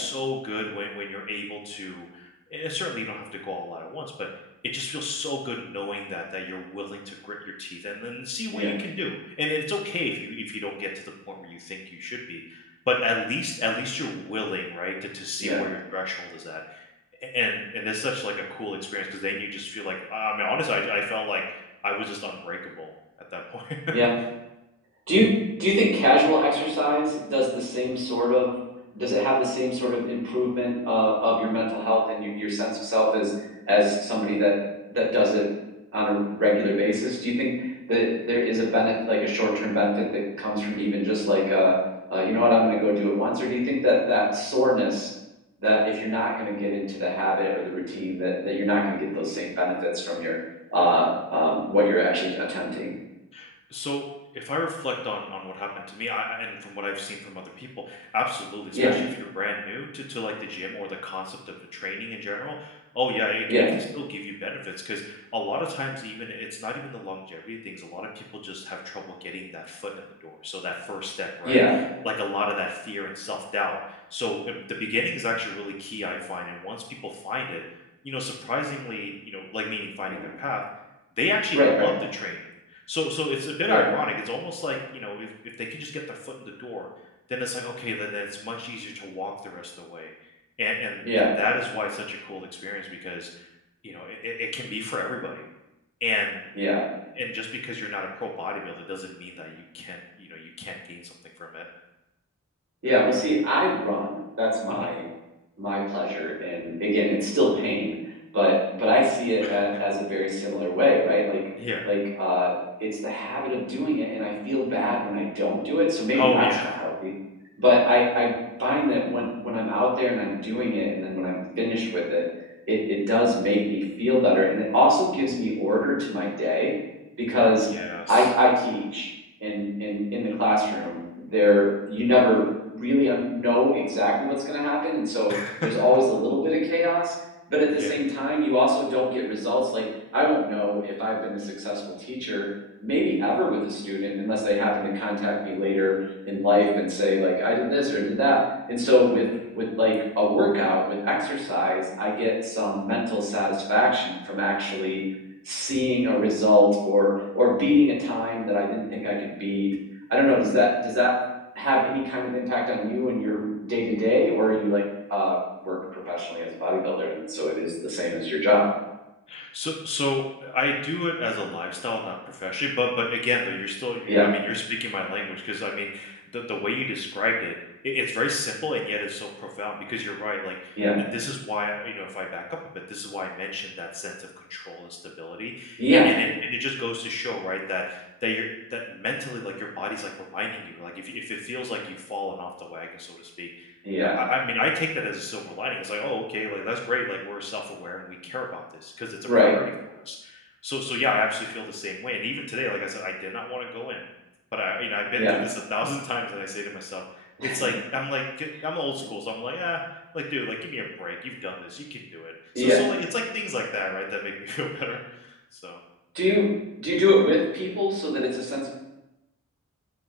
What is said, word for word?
So good when, when you're able to, and certainly you don't have to go all out at once, but it just feels so good knowing that that you're willing to grit your teeth and then see what you Yeah. can do. And it's okay if you if you don't get to the point where you think you should be, but at least at least you're willing, right, to, to see where Yeah. your threshold is at. And and it's such like a cool experience because then you just feel like, ah, I mean, honestly, I, I felt like I was just unbreakable at that point. Yeah. Do you do you think casual exercise does the same sort of does it have the same sort of improvement uh, of your mental health and your, your sense of self as as somebody that that does it on a regular basis? Do you think that there is a benefit, like a short-term benefit that comes from even just like uh, uh, you know what, I'm going to go do it once, or do you think that that soreness, that if you're not going to get into the habit or the routine, that, that you're not going to get those same benefits from your uh, um, what you're actually attempting? So if I reflect on, on what happened to me, I, and from what I've seen from other people, absolutely, especially Yeah, if you're brand new to, to like the gym or the concept of the training in general, oh yeah, it, it can yeah, still give you benefits because a lot of times even it's not even the longevity things. A lot of people just have trouble getting that foot in the door. So that first step, right? yeah, Like a lot of that fear and self doubt. So uh, the beginning is actually really key, I find. And once people find it, you know, surprisingly, you know, like meaning finding their path, they actually right, love the right, training. So, so it's a bit right, ironic. It's almost like, you know, if, if they can just get their foot in the door, then it's like, okay, then it's much easier to walk the rest of the way. And, and, and yeah, that is why it's such a cool experience because, you know, it, it it can be for everybody. And, yeah. and just because you're not a pro bodybuilder doesn't mean that you can't, you know, you can't gain something from it. Yeah, well, see, I run. That's my Hmm. my pleasure, and again, it's still pain, but but I see it as, as a very similar way, right? Like Yeah. like uh, it's the habit of doing it, and I feel bad when I don't do it. So maybe Oh, that's yeah. not healthy, but I I find that when when I'm out there and I'm doing it, and then when I'm finished with it, it it does make me feel better, and it also gives me order to my day because I Yes. I teach in in in the classroom. There you never really um, know exactly what's going to happen, and so there's always a little bit of chaos, but at the Yeah. same time you also don't get results. Like, I won't know if I've been a successful teacher maybe ever with a student unless they happen to contact me later in life and say like I did this or did that. And so with with like a workout, with exercise, I get some mental satisfaction from actually seeing a result, or or beating a time that I didn't think I could beat. I don't know, does that does that have any kind of impact on you and your day to day, or are you like uh, work professionally as a bodybuilder, and so it is the same as your job? So, so I do it as a lifestyle, not professionally. But, but again, though, you're still, I mean, Yeah, you're speaking my language because I mean, the the way you described it, it, it's very simple and yet it's so profound. Because you're right, like, and yeah, this is why you know, if I back up a bit, this is why I mentioned that sense of control and stability, and, and, yeah, it, and it just goes to show, right, that that you're that mentally, like your body's like reminding you, like if if it feels like you've fallen off the wagon, so to speak. I, yeah, I I mean, I take that as a silver lining. It's like, oh, okay, like that's great. Like we're self-aware and we care about this because it's a priority right, for us. So, so yeah, I absolutely feel the same way. And even today, like I said, I did not want to go in, but I, you know, I've been through yeah, this a thousand times, and I say to myself, it's like I'm like I'm old school, so I'm like, ah, like dude, like give me a break. You've done this, you can do it. So, so like yeah. it's like things like that, right, that make me feel better. So. Do you do you do it with people so that it's a sense of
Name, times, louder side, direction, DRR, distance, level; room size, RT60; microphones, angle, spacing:
voice 1, 0.0-4.1 4.6-16.9 17.2-22.9 23.3-23.9 53.3-54.1 54.3-59.1 59.3-63.6 63.9-71.6 72.0-77.6 78.0-80.6 81.2-85.3 85.6-86.9 87.3-90.1 90.6-93.5 93.8-95.5 96.0-96.4 97.2-101.1 101.4-101.7 104.7-104.9 109.4-109.8 111.6-111.8 116.1-116.8 127.7-128.3 130.2-130.4 135.3-135.7 137.7-137.9 169.3-177.6 177.8-182.4 182.7-193.8 194.0-199.6 199.9-204.1 204.5-215.8, left 3 dB, 25° left, 1 dB, 0.3 m, -31 dB
voice 2, 25.6-28.5 28.9-33.3 33.7-34.6 34.9-35.5 35.9-41.8 42.1-45.1 45.6-50.4 50.7-52.9 58.7-58.9 63.5-63.7 71.4-71.7 80.1-80.2 81.5-81.9 83.7-83.8 91.0-91.3 96.6-96.8 102.8-105.0 105.6-108.0 108.3-111.4 111.8-116.4 116.8-117.1 117.6-118.3 118.6-122.2 122.7-126.7 127.2-127.7 128.1-129.1 129.4-132.5 132.7-135.3 135.6-137.1 137.5-139.9 140.1-142.5 142.8-145.9 146.2-148.4 148.7-149.3 149.5-155.0 155.4-159.7 160.1-161.2 161.5-164.8 165.1-165.4 165.6-168.7 174.1-174.3 180.8-181.0 185.8-186.1 193.8-194.2 199.2-199.5 205.2-205.3 207.4-207.5 212.5-212.8 216.1-216.5 216.8-218.7, left 1 dB, 60° right, -4 dB, 1.4 m, -23 dB
7.3 x 2.5 x 2.3 m, 0.90 s
head